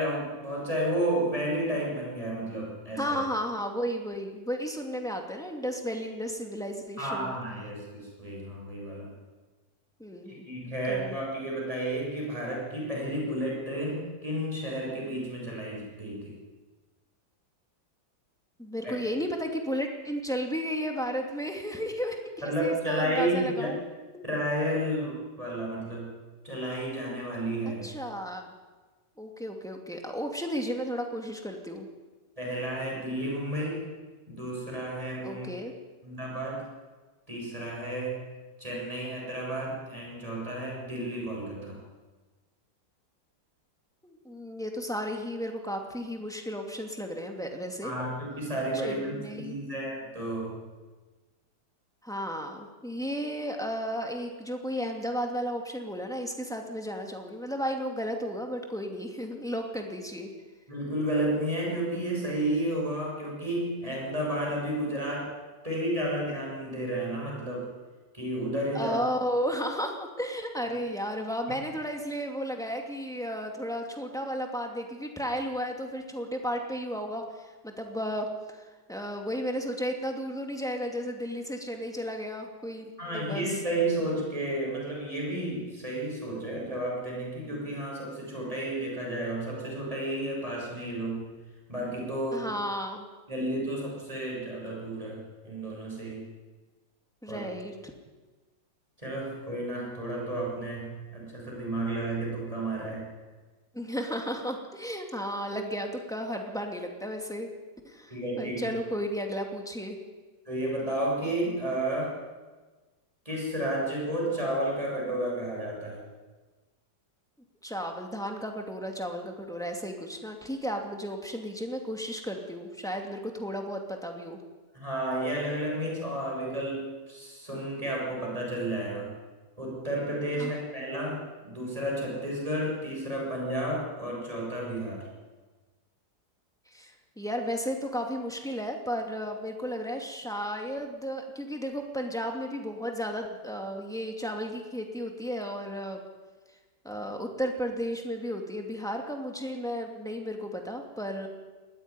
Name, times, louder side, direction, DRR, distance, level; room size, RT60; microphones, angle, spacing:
voice 1, 0.0-3.2 7.0-9.1 10.3-16.4 18.8-19.0 22.4-23.7 24.2-26.2 26.4-27.9 32.4-33.9 34.3-35.5 36.0-36.7 37.3-38.3 38.6-41.8 47.8-50.6 60.7-65.4 65.6-67.7 68.1-69.0 70.6-70.8 83.0-91.3 91.7-92.5 93.3-96.2 97.3-97.4 99.0-103.1 108.1-108.7 110.5-112.2 113.3-116.0 124.7-129.1 129.6-135.1, right 1 dB, 15° right, -3 dB, 7.2 m, -32 dB
voice 2, 3.0-7.3 10.0-10.5 10.9-11.2 18.6-23.8 24.1-24.2 27.8-28.5 29.2-31.9 35.2-35.7 44.0-47.9 48.8-49.6 52.0-60.3 68.7-83.6 92.3-93.1 97.2-97.8 103.7-107.5 107.8-110.0 117.6-124.4 130.4-130.5 136.7-146.0 146.8-151.3, equal, ahead, 3 dB, 2.4 m, -34 dB
20.0 x 14.5 x 9.8 m, 1.3 s
omnidirectional pair, 2.1 m